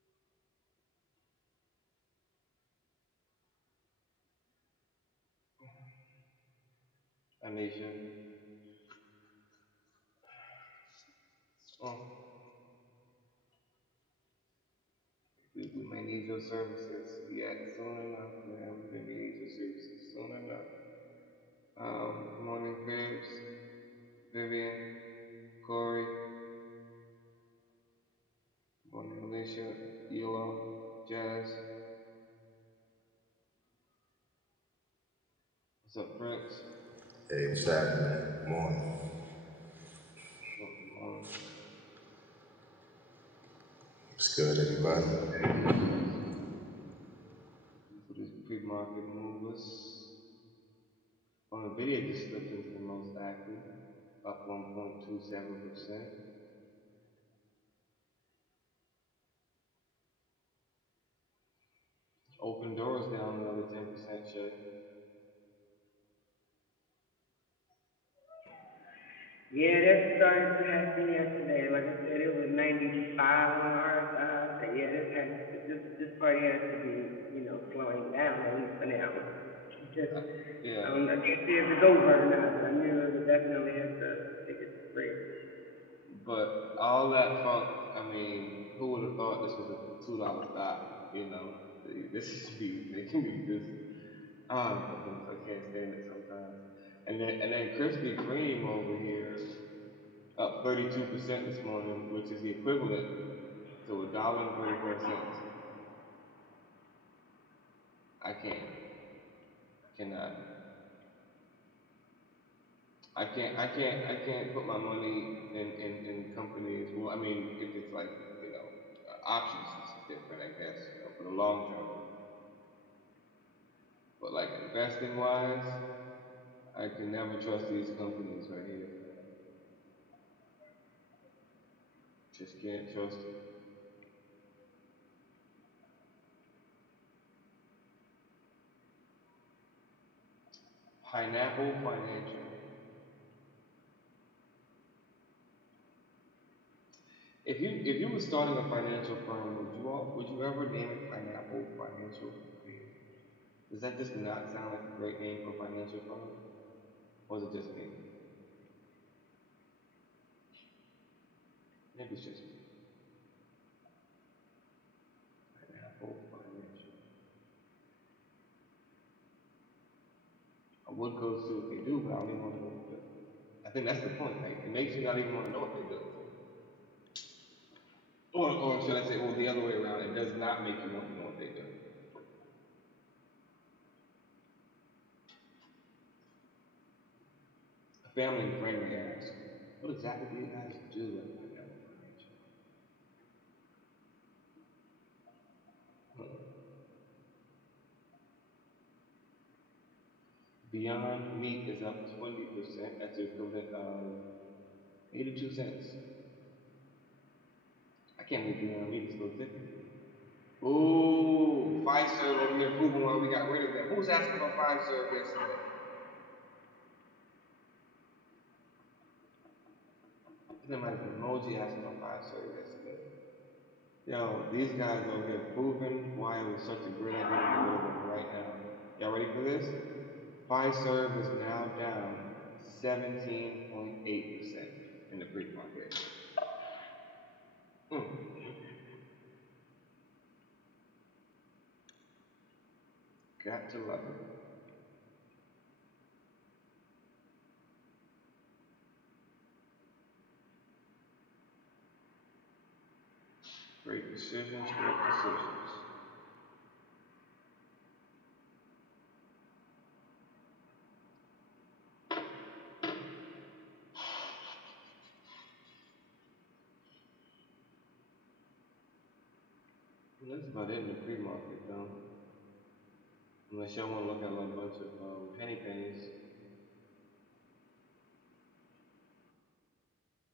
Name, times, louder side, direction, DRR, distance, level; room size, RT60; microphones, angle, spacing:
voice 1, 7.4-8.0 10.3-10.7 11.8-12.0 15.6-19.8 20.1-20.6 21.8-23.3 24.3-24.8 25.6-26.1 28.9-29.8 30.1-30.5 31.1-31.5 35.9-36.6 40.6-41.2 44.7-45.3 45.6-45.7 47.9-50.1 51.5-53.6 54.2-56.1 62.4-64.5 68.3-68.7 80.1-80.2 80.6-81.0 86.1-89.8 90.1-90.8 91.1-91.5 91.8-93.6 94.5-96.5 97.1-99.4 100.4-103.1 103.9-105.3 108.2-108.7 110.0-110.4 113.1-118.1 118.4-118.7 119.0-119.6 120.1-121.9 124.2-125.6 126.7-129.2 132.3-133.2 141.0-142.5 147.5-152.3 152.7-152.9 153.7-156.3 157.3-157.9 162.0-162.3 165.7-166.7 170.9-173.0 173.7-176.0 177.2-177.3 178.3-181.7 188.2-189.2 189.8-191.6 192.0-192.1 196.2-196.4 200.7-204.1 205.1-205.7 208.2-209.6 210.6-215.6 220.5-223.0 224.1-228.6 229.0-229.7 230.5-232.2 232.8-234.7 235.1-236.1 237.9-238.1 238.4-238.7 243.4-244.2 253.4-254.9 255.2-255.4 262.1-262.3 262.8-263.0 263.9-264.6 265.3-265.4 270.2-271.4 271.7-271.9 273.5-275.9, left 1 dB, 20° left, 2 dB, 2.2 m, -37 dB
voice 2, 37.3-39.4 39.8-40.6 41.2-41.4 44.0-45.9, equal, 10° right, 2 dB, 3.1 m, -32 dB
voice 3, 68.9-79.3 79.8-84.7 84.9-85.1 90.2-90.3 103.8-105.9 212.2-212.7 215.3-216.1 227.1-227.9 236.4-236.5 254.6-255.7, left 3 dB, 50° left, 2 dB, 2.6 m, -31 dB
23.0 x 20.5 x 9.6 m, 2.7 s
head